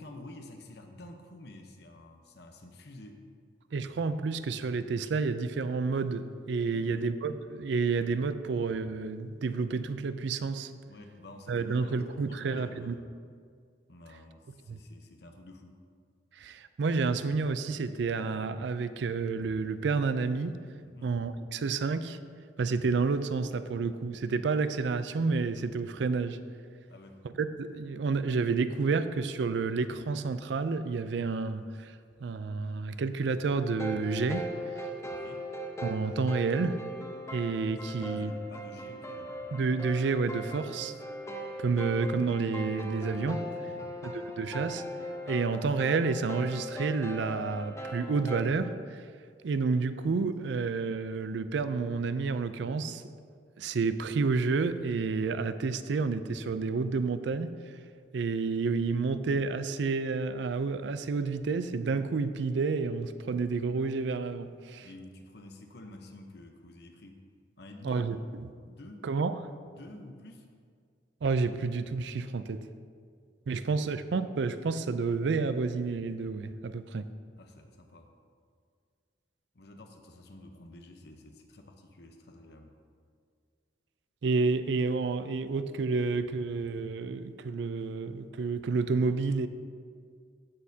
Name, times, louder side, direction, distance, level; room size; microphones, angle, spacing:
voice 1, 0.0-3.2 6.7-7.1 10.9-13.1 13.9-15.8 20.8-21.1 26.9-27.3 35.1-35.4 37.9-39.5 43.7-44.0 64.8-67.3 67.6-68.1 68.7-69.1 69.7-70.4 73.5-73.6 77.4-78.1 79.5-82.7, left 1 dB, 60° left, 0.8 m, -50 dB
voice 2, 3.7-10.7 11.5-13.0 14.7-14.8 16.4-20.6 21.0-22.2 22.6-26.4 27.4-34.5 34.7-34.9 35.8-36.8 37.3-38.3 39.5-40.9 41.6-43.5 44.0-44.8 45.2-49.0 49.4-53.0 53.6-57.8 58.1-64.9 67.8-68.5 69.0-69.4 71.2-72.7 73.5-77.1 84.2-89.5, right 4 dB, 70° right, 0.4 m, -30 dB
sound 1, 33.6-48.4, equal, 15° left, 0.7 m, -39 dB
15.0 x 6.4 x 2.8 m
head